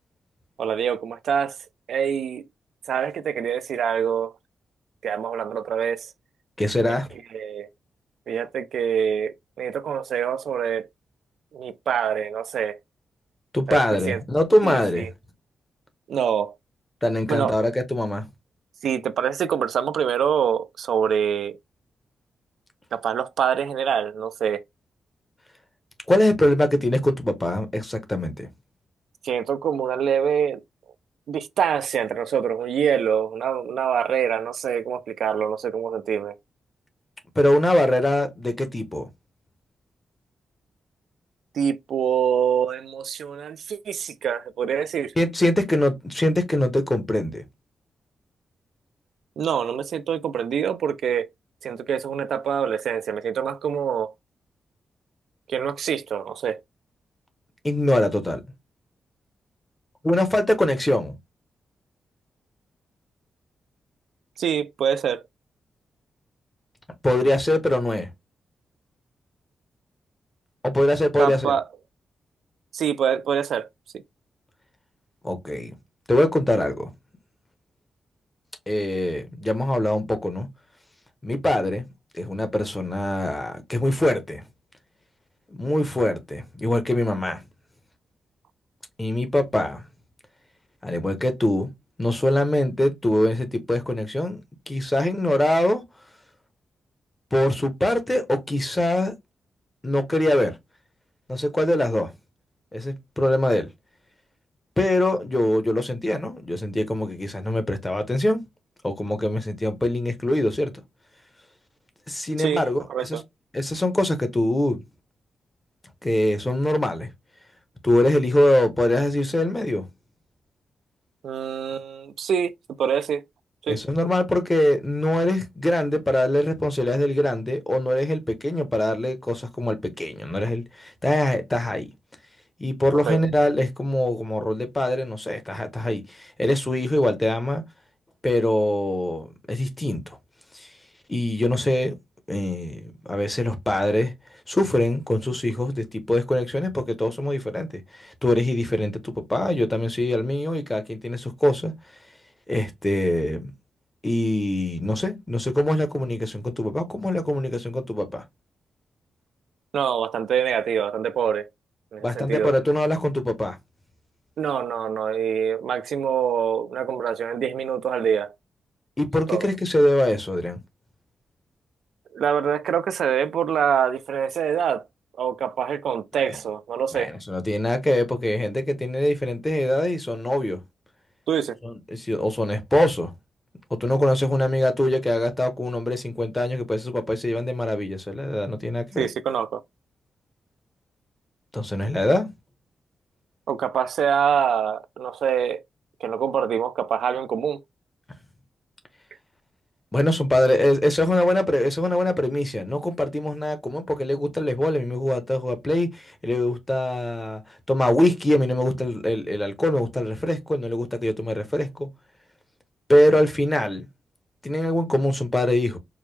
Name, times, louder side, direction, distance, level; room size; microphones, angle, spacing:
voice 1, 0.6-1.6 1.9-2.4 2.9-4.3 5.0-6.1 6.9-7.0 7.3-7.7 8.3-10.9 11.5-12.8 13.7-14.2 14.6-15.1 16.1-16.5 17.3-17.5 18.8-21.6 22.9-24.6 29.2-30.6 31.3-36.3 41.5-45.1 49.4-51.3 51.6-54.1 55.5-56.6 64.4-65.2 71.2-71.6 72.7-73.7 112.4-112.6 112.9-113.2 121.2-122.5 122.8-123.2 123.6-123.8 133.1-133.2 159.7-161.5 161.9-162.5 164.4-168.3 169.3-169.5 172.1-174.8 175.2-177.1 181.3-181.6 189.0-189.6 193.5-195.6 196.0-197.6, right 8 dB, 80° right, 0.4 m, -25 dB
voice 2, 6.6-7.1 13.5-15.1 17.0-18.3 26.1-28.5 37.4-39.1 45.2-47.4 57.6-58.4 60.0-61.1 67.0-68.1 70.6-71.5 75.2-75.7 76.1-76.9 78.7-80.5 81.2-81.9 82.1-84.4 85.6-87.4 89.0-89.8 90.8-91.7 92.0-94.4 94.7-95.8 97.3-99.1 99.8-100.5 101.3-102.1 102.7-103.7 104.8-108.4 108.8-110.7 112.1-113.2 113.5-114.8 116.0-117.1 117.8-119.8 123.7-131.9 132.6-137.6 138.2-140.2 140.5-140.7 141.1-141.9 142.3-144.1 144.5-147.7 147.9-151.7 152.5-153.5 154.0-158.2 162.0-163.6 169.0-170.6 176.9-180.6 181.6-183.1 183.8-189.1 191.5-192.3 199.9-207.4 207.7-211.9 212.9-213.9 214.4-215.8, left 1 dB, 15° left, 0.8 m, -23 dB
4.7 x 2.0 x 3.2 m
wide cardioid pair, 120°, 0 cm